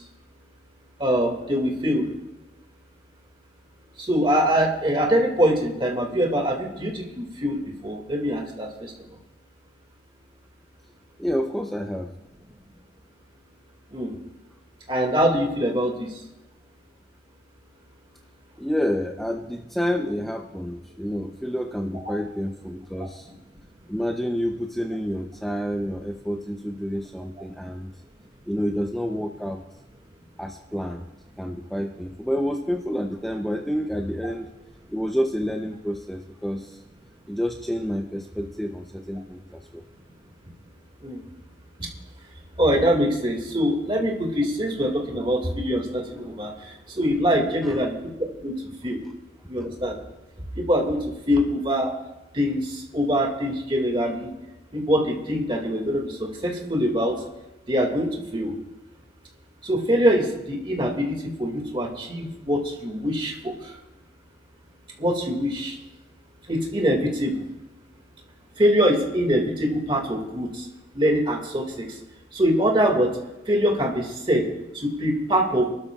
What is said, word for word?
uh, they will fail. So, I, I, at any point in time, have you ever, have you, do you think you failed before? Let me ask that first of all. Yeah, of course I have. Hmm. And how do you feel about this? Yeah, at the time it happened, you know, failure can be quite painful because imagine you putting in your time, your effort into doing something and you know it does not work out as planned. It can be quite painful. But it was painful at the time, but I think at the end it was just a learning process because it just changed my perspective on certain things as well. Hmm. All right, that makes sense. So let me quickly, since we're talking about failure and starting over, so in life generally, people are going to fail. You understand? People are going to fail over things, over things generally. What they think that they were going to be successful about, they are going to fail. So failure is the inability for you to achieve what you wish for, what you wish. It's inevitable. Failure is inevitable part of growth, learning and success. So in other words, failure can be said to be part of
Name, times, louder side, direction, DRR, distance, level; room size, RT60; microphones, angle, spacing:
voice 1, 1.0-2.0 4.1-7.6 7.8-8.7 13.9-14.1 14.9-16.1 41.0-41.2 42.6-46.5 47.0-48.5 48.8-49.0 49.5-50.0 50.6-51.0 51.3-51.9 52.3-52.6 52.9-54.3 54.7-57.1 57.7-58.5 59.6-63.3 65.0-65.7 66.5-67.3 68.6-70.5 71.0-71.8 72.4-73.1 73.5-74.5 74.8-75.7, equal, 30° right, 1 dB, 2.1 m, -23 dB
voice 2, 11.2-12.1 18.6-23.3 23.9-27.9 28.5-29.6 30.4-31.1 31.4-34.5 34.9-36.8 37.3-39.8 47.6-47.8, equal, ahead, 2 dB, 0.6 m, -29 dB
28.5 x 12.5 x 2.4 m, 0.96 s
head